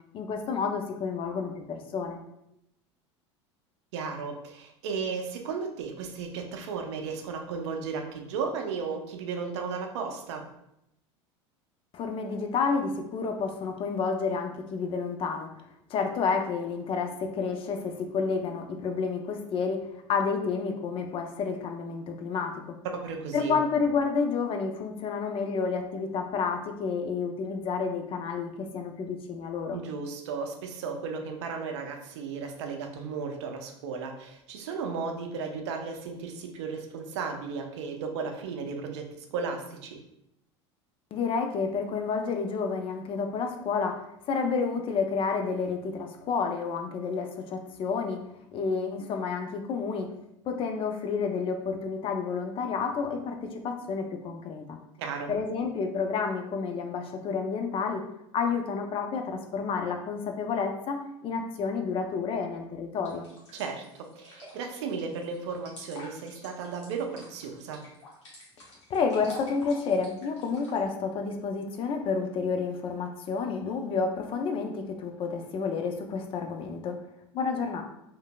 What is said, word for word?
In questo modo si coinvolgono più persone. Chiaro. E secondo te queste piattaforme riescono a coinvolgere anche i giovani o chi vive lontano dalla costa? Forme digitali di sicuro possono coinvolgere anche chi vive lontano. Certo è che l'interesse cresce se si collegano i problemi costieri a dei temi come può essere il cambiamento climatico. Proprio Per così. quanto riguarda i giovani, funzionano meglio le attività pratiche e utilizzare dei canali che siano più vicini a loro. Giusto, spesso quello che imparano i ragazzi resta legato molto alla scuola. Ci sono modi per aiutarli a sentirsi più responsabili anche dopo la fine dei progetti scolastici? Direi che per coinvolgere i giovani anche dopo la scuola sarebbe utile creare delle reti tra scuole o anche delle associazioni e insomma anche i comuni, potendo offrire delle opportunità di volontariato e partecipazione più concreta. Per Chiaro. esempio, i programmi come gli ambasciatori ambientali aiutano proprio a trasformare la consapevolezza in azioni durature nel territorio. Certo. Grazie mille per le informazioni, sei stata davvero preziosa. Prego, è stato un piacere. Io comunque resto a tua disposizione per ulteriori informazioni, dubbi o approfondimenti che tu potessi volere su questo argomento. Buona giornata.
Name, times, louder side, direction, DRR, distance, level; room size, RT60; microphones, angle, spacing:
voice 1, 0.1-2.2 11.9-15.5 15.9-22.8 23.3-29.8 41.1-44.0 44.3-48.2 48.5-50.1 50.5-54.8 55.3-58.0 58.3-63.3 68.9-77.0 77.3-77.8, left 5 dB, 35° left, 5 dB, 0.4 m, -30 dB
voice 2, 3.9-10.5 22.9-23.6 29.7-40.0 55.0-55.3 63.5-67.8, right 5 dB, 70° right, 4 dB, 0.5 m, -35 dB
sound 1, 63.0-70.8, left 2 dB, 90° left, 1.0 m, -48 dB
2.6 x 2.5 x 2.2 m, 0.81 s
hypercardioid pair, 80°, 15 cm